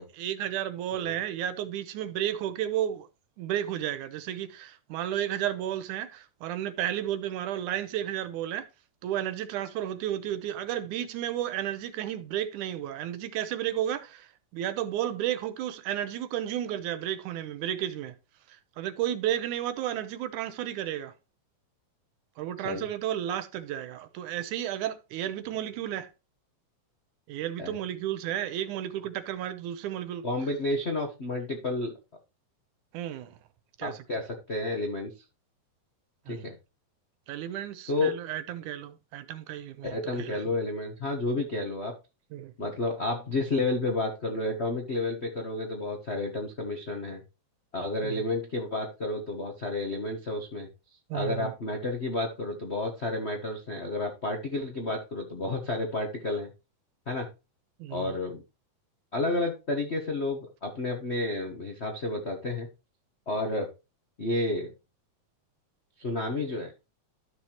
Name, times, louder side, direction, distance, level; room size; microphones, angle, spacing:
voice 1, 0.2-3.1 3.4-8.6 9.0-14.3 14.5-18.1 18.8-21.1 22.4-26.1 27.3-30.3 32.9-33.3 33.8-33.9 36.3-36.4 37.3-40.4 42.3-42.5 48.0-48.1 51.1-51.5 57.8-58.1, right 11 dB, 90° right, 2.4 m, -32 dB
voice 2, 30.2-31.9 33.8-35.1 36.3-36.5 37.9-38.1 39.9-41.9 42.6-47.2 47.7-50.7 51.1-56.5 57.1-57.3 57.9-58.4 59.1-62.7 63.3-63.7 64.2-64.7 66.0-66.7, left 2 dB, 85° left, 0.5 m, -31 dB
12.5 x 6.4 x 3.0 m
omnidirectional pair, 3.4 m